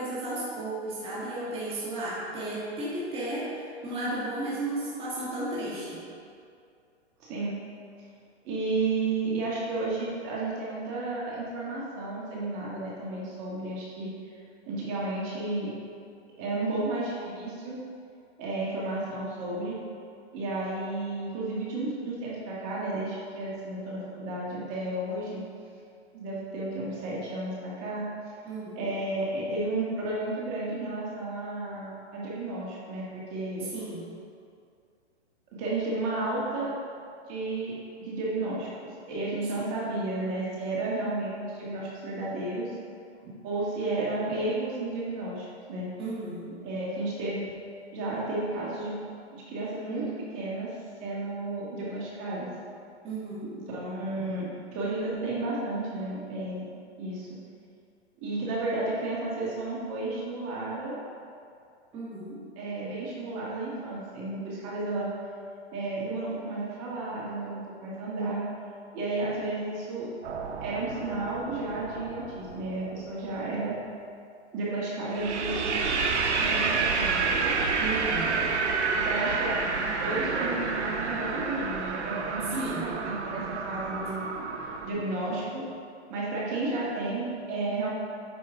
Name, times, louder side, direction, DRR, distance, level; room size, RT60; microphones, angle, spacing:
voice 1, 0.0-6.0 28.5-28.8 33.7-34.0 46.0-46.6 53.0-53.5 61.9-62.4 77.8-78.5 82.5-82.9, right 2 dB, 15° right, -8 dB, 1.6 m, -34 dB
voice 2, 7.2-7.5 8.4-14.1 14.7-15.7 16.4-17.8 18.4-19.8 20.3-25.4 26.1-28.1 28.8-33.7 35.5-36.7 37.3-42.7 43.4-45.9 46.6-47.4 47.9-49.0 49.3-50.7 51.0-52.5 53.7-56.6 57.0-57.3 58.2-60.9 62.6-65.1 65.7-68.4 68.9-70.1 70.6-73.7 74.5-75.8 76.4-77.3 78.9-79.6 80.0-85.6 86.1-87.9, right 2 dB, 35° right, -6 dB, 1.7 m, -32 dB
sound 1, 70.2-73.1 75.1-84.9, right 4 dB, 75° right, 0.9 m, -29 dB
8.7 x 5.3 x 3.7 m, 2.4 s
hypercardioid pair, 140°, 34 cm